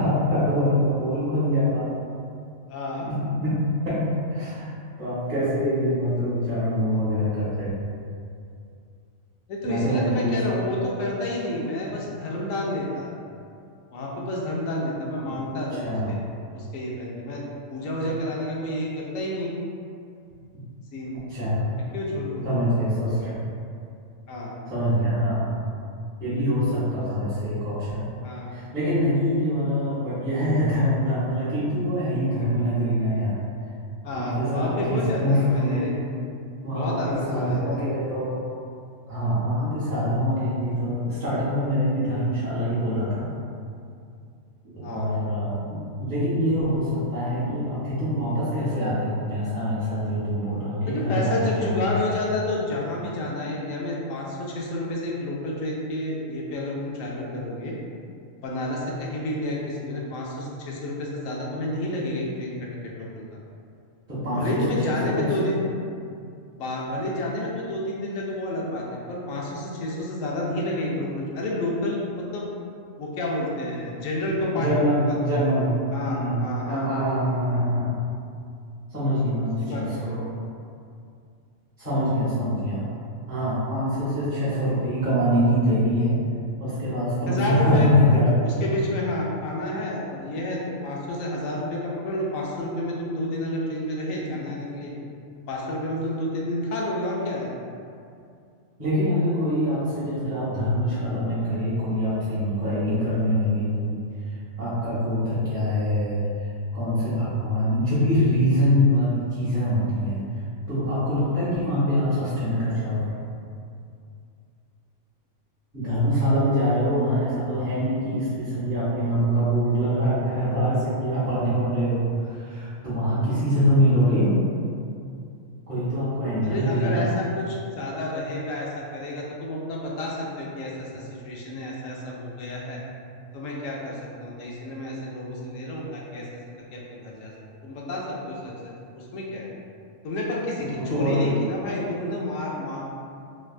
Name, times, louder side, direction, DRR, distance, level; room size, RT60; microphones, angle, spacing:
voice 1, 0.0-1.9 3.1-3.6 3.8-4.7 5.0-7.8 9.6-10.7 15.2-15.4 15.7-16.1 21.3-21.7 22.4-23.5 24.7-25.6 26.2-28.1 28.5-33.4 34.1-35.9 36.6-38.3 39.1-43.3 44.7-52.0 64.1-65.5 74.5-75.7 76.0-78.0 78.9-80.2 81.8-82.9 83.3-86.2 86.6-88.3 98.8-104.0 104.6-110.2 110.7-113.1 115.7-124.3 125.7-127.1 140.6-141.3, equal, 40° right, -15 dB, 1.0 m, -24 dB
voice 2, 2.7-3.1 9.5-13.1 13.9-16.2 16.5-17.4 17.7-19.5 20.9-21.2 21.9-22.5 23.2-23.3 24.3-24.5 28.2-28.5 34.0-36.0 36.7-37.8 44.8-45.1 50.8-57.7 58.4-62.6 63.0-63.2 64.3-65.6 66.6-72.5 73.0-74.7 75.1-75.2 75.5-75.6 75.9-76.8 79.6-80.3 87.3-87.9 88.4-94.9 95.5-97.5 126.4-132.8 133.3-136.3 136.7-137.3 137.6-138.5 138.9-139.5 140.0-142.8, left 1 dB, 85° left, -3 dB, 1.0 m, -30 dB
3.4 x 2.2 x 2.3 m, 2.4 s
omnidirectional pair, 1.3 m